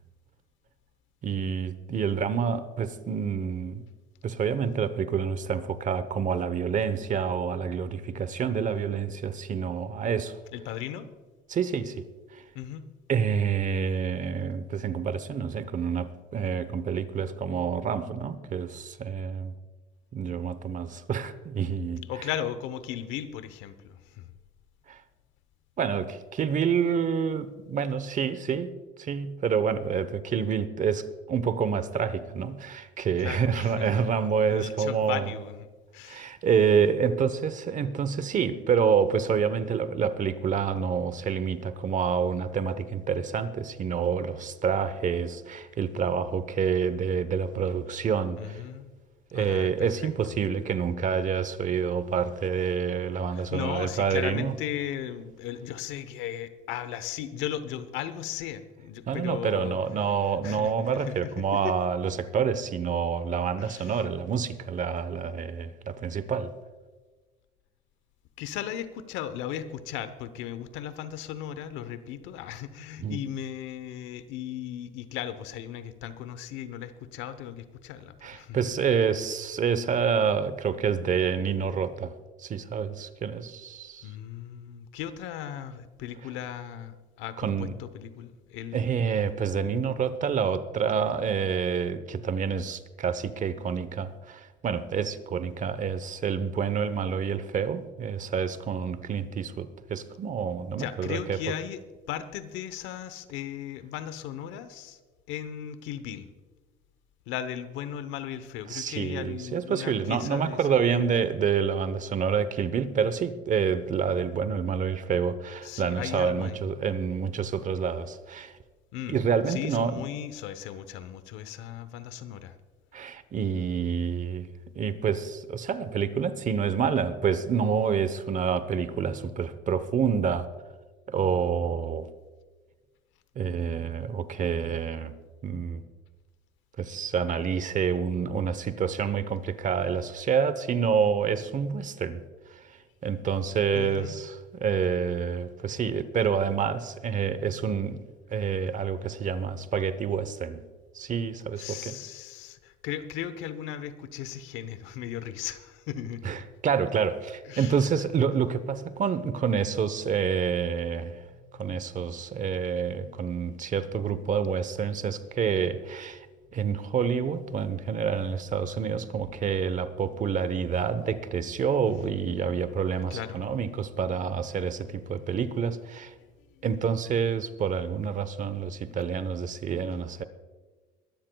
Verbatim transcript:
Y, y el drama, pues, mm, pues obviamente la película no está enfocada como a la violencia o a la glorificación de la violencia, sino a eso. ¿El Padrino? Sí, sí, sí. Ujú. Eh, pues en comparación, no sé, con una eh, con películas como Rambo, ¿no? Que es eh, Yo mato más. Y O claro, como Kill Bill, por ejemplo. bueno, Ki- Kill Bill, bueno, sí, sí, sí, pero bueno, eh, Kill Bill es un poco más trágica, ¿no? Que Claro. Rambo es El shock value. como Eh, entonces, entonces sí, pero pues obviamente la, la película no se limita como a una temática interesante, sino los trajes, el trabajo que de, de la producción. Ujú. Ah, Eh, es perfecto. imposible que nunca hayas oído parte de la banda sonora No, del sí, Padrino. claramente el- yo sé que habla así, yo, lo, yo algo sé, yo- No, no, no, pero pero no, no, no me refiero como a los actores, sino la banda sonora, la música, la, la, de- la principal. quizá la haya escuchado, la voy a escuchar porque me gustan las bandas sonoras, lo repito, ah, y me y, y claro, pues hay una que es tan conocida y no la he escuchado, tengo que escucharla. Pues es, esa creo que es de Nino Rota, ¿sí sabes quién es? Mm, ¿Qué otra película ha Con, compuesto película? El eh, pues de Nino Rota, la otra eh, que también es casi que icónica, bueno, es icónica, es El bueno, el malo y el feo, esa es con Clint Eastwood, es como, no me Ya, acuerdo de creo qué que época. hay partes de esas eh, bandas sonoras en Kill Bill. La del bueno, el malo y el feo. Creo que hay Sí, sí es alguna posible. No, no pieza me de acuerdo esa. bien de, de la banda sonora de Kill Bill, pero sí, eh, la del bueno, el malo y el feo la Sí, han hay usado en algo ahí. muchos, en muchos otros lados. Y Mm, realmente sí, son no. muy. So, se escuchan mucho esa banda sonora. Y, y pues, o sea, la película en sí no es mala, pues no es una película súper profunda o, eh, o que mm, pues analice un- una situación muy complicada de la sociedad, sino es un western. Ujú. Entonces, eh, pues sí, pero además eh, es un, eh, algo que se llama spaghetti western. Sí, ¿sabes por qué? S- Creo, creo que alguna vez escuché ese género, me dio risa. Claro, claro. Entonces, lo, lo que pasa con, con esos, eh, con esos, eh, con cierto grupo de westerns es que en Hollywood o en general en Estados Unidos como que la popularidad decreció y había problemas Claro. económicos para hacer ese tipo de películas. Entonces, por alguna razón, los italianos decidieron hacer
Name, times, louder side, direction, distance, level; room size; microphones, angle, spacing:
voice 1, 1.2-3.8 4.2-10.4 11.5-12.4 13.1-19.5 20.1-22.1 24.9-25.0 25.8-28.7 29.0-35.3 36.1-48.6 49.3-54.6 59.1-66.5 73.0-73.2 78.2-82.1 82.4-84.1 87.4-87.7 88.7-101.4 108.7-118.5 119.1-120.0 122.9-124.5 124.8-130.5 131.1-132.1 133.4-135.1 135.4-135.8 136.8-142.2 142.5-142.6 143.0-148.0 148.3-150.6 150.9-152.0 156.2-161.2 161.6-166.3 166.5-176.1 176.6-180.2, right 7 dB, 40° right, 1.0 m, -28 dB
voice 2, 10.5-11.1 12.5-12.8 22.1-24.3 33.2-33.9 34.5-35.7 35.9-36.3 48.4-48.9 49.3-49.7 50.0-50.1 53.3-59.8 60.4-61.8 63.6-64.0 68.4-78.6 84.0-88.9 100.7-101.8 102.1-105.0 105.3-106.3 107.3-110.6 115.6-116.7 118.9-119.2 119.5-122.6 143.7-144.1 151.6-156.3 157.5-157.9 161.3-161.6 167.5-168.5 171.9-172.2 172.6-172.8 173.1-173.4 176.6-176.7, left 10 dB, 75° left, 0.9 m, -37 dB
22.0 x 13.5 x 2.3 m
supercardioid pair, 100°, 20 cm